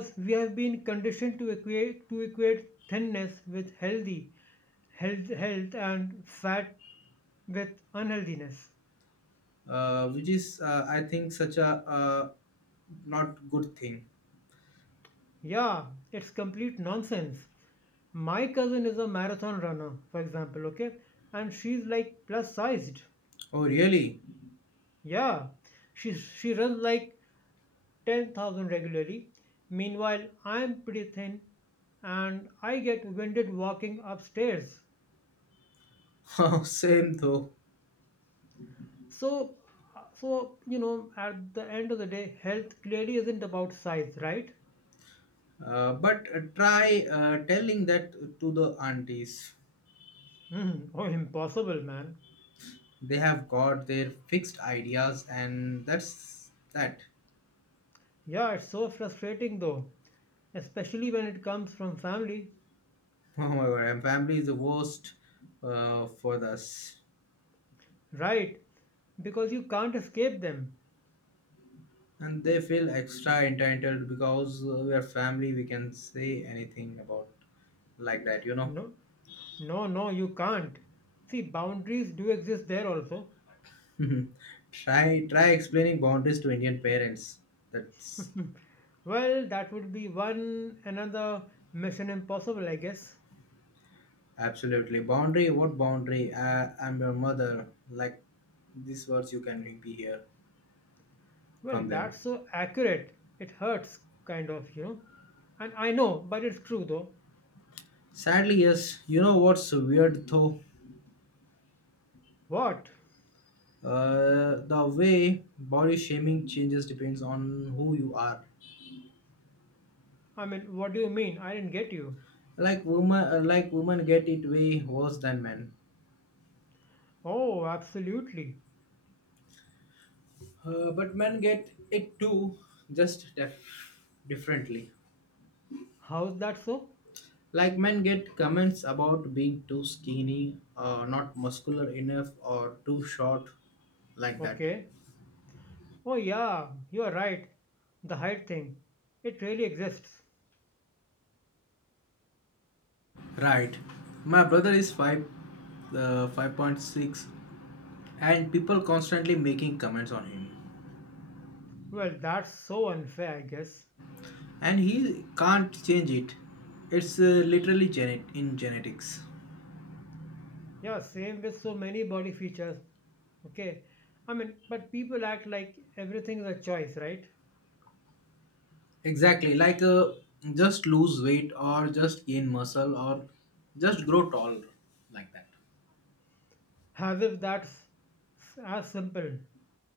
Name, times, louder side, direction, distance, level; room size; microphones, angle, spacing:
voice 1, 0.0-4.3 4.9-6.7 7.5-8.7 15.4-17.5 18.1-21.0 21.3-23.0 25.0-25.5 26.0-27.1 28.1-29.3 29.7-31.4 32.0-34.8 39.1-39.5 39.9-44.5 50.5-52.1 58.3-59.9 60.5-62.5 68.1-68.6 69.2-70.7 78.6-78.9 79.6-80.8 81.3-83.3 88.2-88.6 89.0-93.1 101.6-103.1 103.4-104.0 104.3-105.1 105.6-107.1 112.5-113.0 120.4-122.2 127.2-128.5 136.0-136.9 144.4-144.9 146.0-147.5 148.0-148.7 149.2-150.2 161.9-163.8 170.8-172.8 173.5-173.8 174.3-175.7 176.0-177.3 186.9-187.8 188.4-189.4, left 1 dB, 10° left, 1.3 m, -33 dB
voice 2, 9.7-12.3 12.9-14.0 23.5-24.1 36.3-37.4 38.6-38.9 45.6-49.5 52.6-52.7 53.0-56.1 56.7-56.9 63.4-65.0 65.6-66.9 72.2-77.2 78.0-78.7 79.3-79.6 84.0-87.3 87.7-88.2 94.4-98.1 98.7-100.2 101.7-102.1 108.1-110.6 110.8-111.0 113.8-118.4 118.6-119.1 122.6-125.7 130.6-131.6 131.9-132.5 132.9-133.9 134.2-134.8 135.7-135.8 137.5-143.4 144.2-144.6 153.2-161.9 164.0-170.9 179.0-180.1 180.4-183.2 183.7-184.6 185.1-185.4, left 2 dB, 70° left, 1.7 m, -28 dB
14.5 x 5.5 x 3.5 m
head